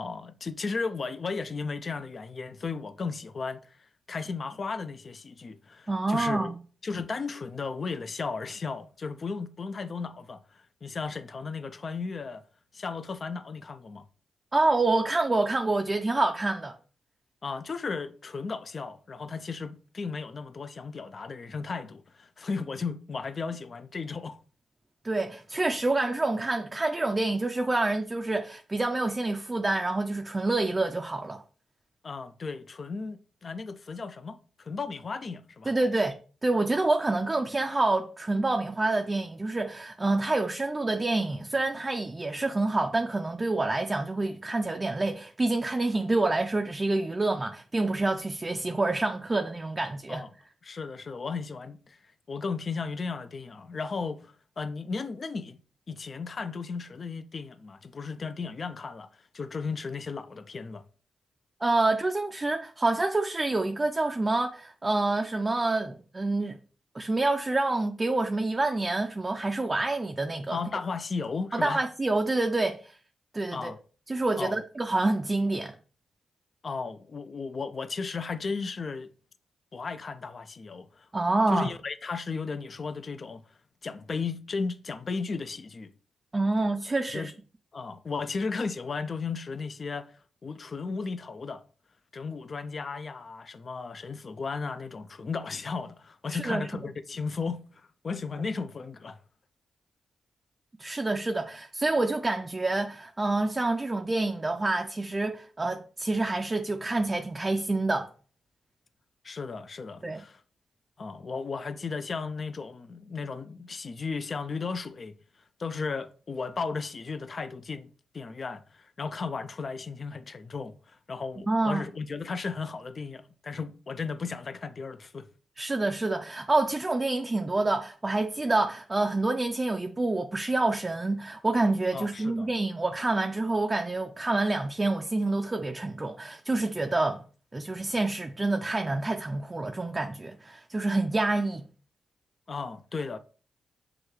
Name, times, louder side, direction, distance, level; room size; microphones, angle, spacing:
voice 1, 0.0-3.8 4.1-6.5 6.8-12.4 12.7-14.0 17.4-24.4 32.0-35.7 50.1-50.3 50.6-52.0 52.3-55.6 55.9-59.1 59.3-60.8 70.5-71.8 73.5-73.8 74.4-74.6 76.6-79.1 79.7-81.1 81.5-83.4 83.8-85.9 87.1-87.3 87.7-90.1 90.4-91.6 92.1-97.6 98.0-99.2 109.2-110.4 111.0-115.1 115.6-117.9 118.1-125.3 131.9-132.5 142.5-143.2, left 4 dB, 50° left, 0.4 m, -35 dB
voice 2, 5.9-6.6 14.5-16.8 25.0-31.4 35.7-50.2 61.6-66.6 66.9-70.6 71.5-73.0 73.3-73.7 74.1-75.7 81.1-81.7 86.3-87.3 96.3-96.7 100.8-108.1 110.0-110.2 121.5-121.8 125.6-137.2 137.5-141.6, right 2 dB, 30° right, 0.4 m, -27 dB
6.3 x 2.3 x 3.1 m
supercardioid pair, 55°, 0 cm